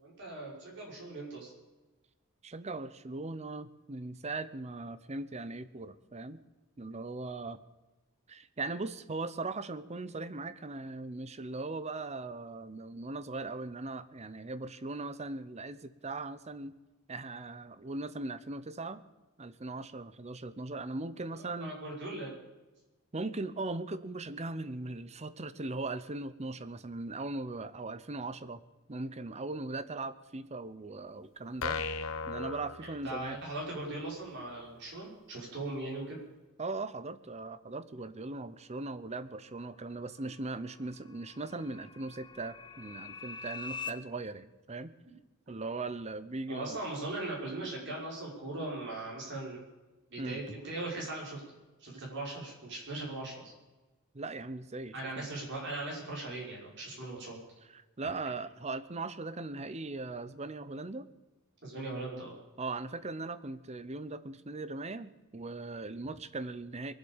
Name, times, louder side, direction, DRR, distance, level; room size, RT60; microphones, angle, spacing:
voice 1, 0.0-1.5 21.3-22.3 33.0-36.2 46.5-49.6 50.1-51.4 51.8-53.5 54.9-57.4 61.6-62.3, right 2 dB, 55° right, -3 dB, 6.1 m, -39 dB
voice 2, 2.4-6.4 6.8-7.6 8.3-16.7 17.1-19.0 19.4-21.7 23.1-28.6 28.9-31.8 32.2-33.4 36.6-44.9 45.5-46.8 50.2-50.6 54.1-55.3 57.7-61.1 62.6-66.9, right 3 dB, 30° right, 14 dB, 0.8 m, -39 dB
sound 1, 31.6-33.5, left 4 dB, 70° left, 1.0 m, -37 dB
sound 2, 39.7-43.9, left 5 dB, 20° left, 0.7 m, -45 dB
22.5 x 8.0 x 7.2 m, 1.1 s
head